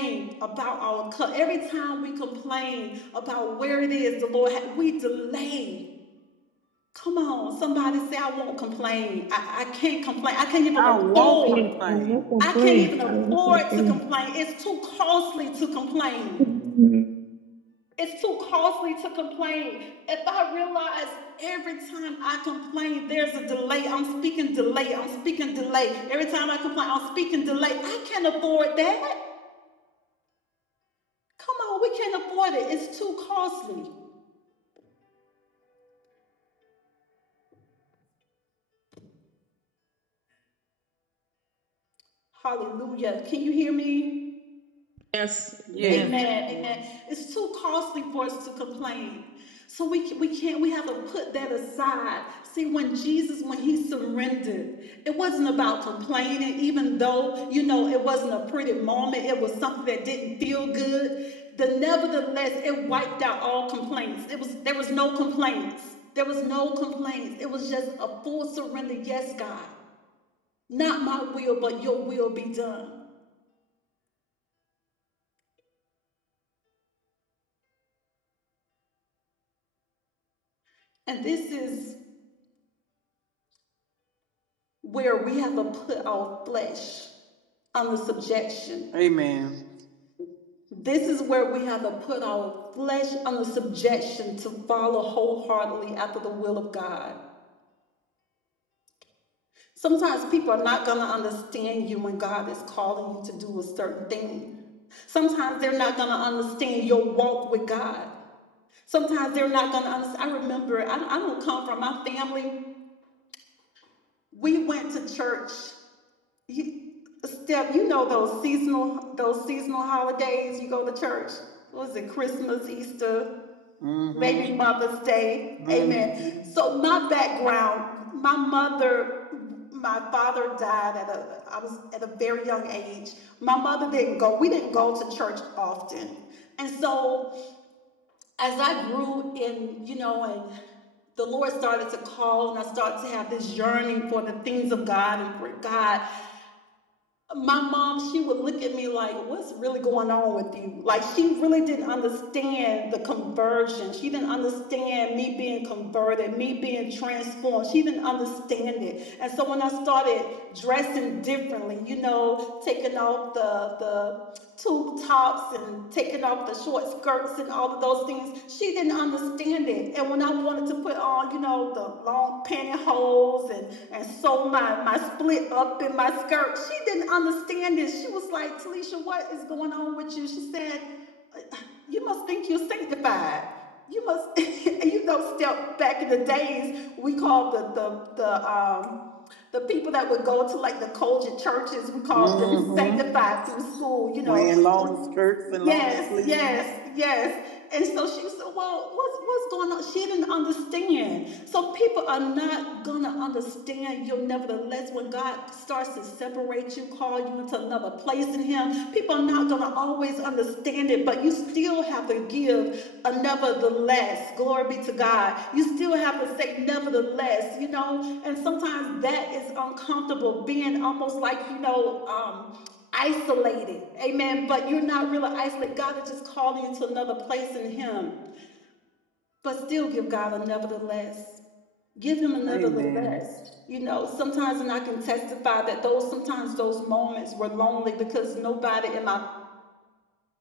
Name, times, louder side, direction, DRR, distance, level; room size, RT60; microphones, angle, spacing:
voice 1, 0.0-5.8 6.9-11.6 12.4-16.4 18.0-21.1 21.4-29.2 31.4-33.9 42.4-44.2 45.9-65.7 66.2-69.7 70.7-72.9 81.1-81.8 84.8-87.1 87.7-88.9 90.2-90.3 90.7-97.1 99.8-104.5 104.9-108.1 108.9-112.5 114.3-115.7 116.5-116.8 117.2-121.4 121.7-123.3 124.1-136.2 136.6-137.5 138.4-140.6 141.2-146.5 147.3-164.1 164.6-180.8 181.3-183.5 183.9-188.9 189.3-194.5 194.8-194.9 195.5-222.5 222.9-228.1 228.4-228.5 229.4-231.2 232.0-233.2 233.7-239.2, left 3 dB, 35° left, 1 dB, 2.9 m, -26 dB
voice 2, 10.7-12.2 45.7-46.1 46.5-46.7 88.9-89.6 123.8-124.5 125.6-126.5 192.1-193.0 194.2-196.6 232.5-233.2, right 13 dB, 85° right, 7 dB, 1.0 m, -24 dB
voice 3, 11.5-14.0 16.5-17.1 45.1-46.1, right 8 dB, 25° right, 6 dB, 0.7 m, -23 dB
11.5 x 9.9 x 9.3 m, 1.3 s
hypercardioid pair, 85°, 32 cm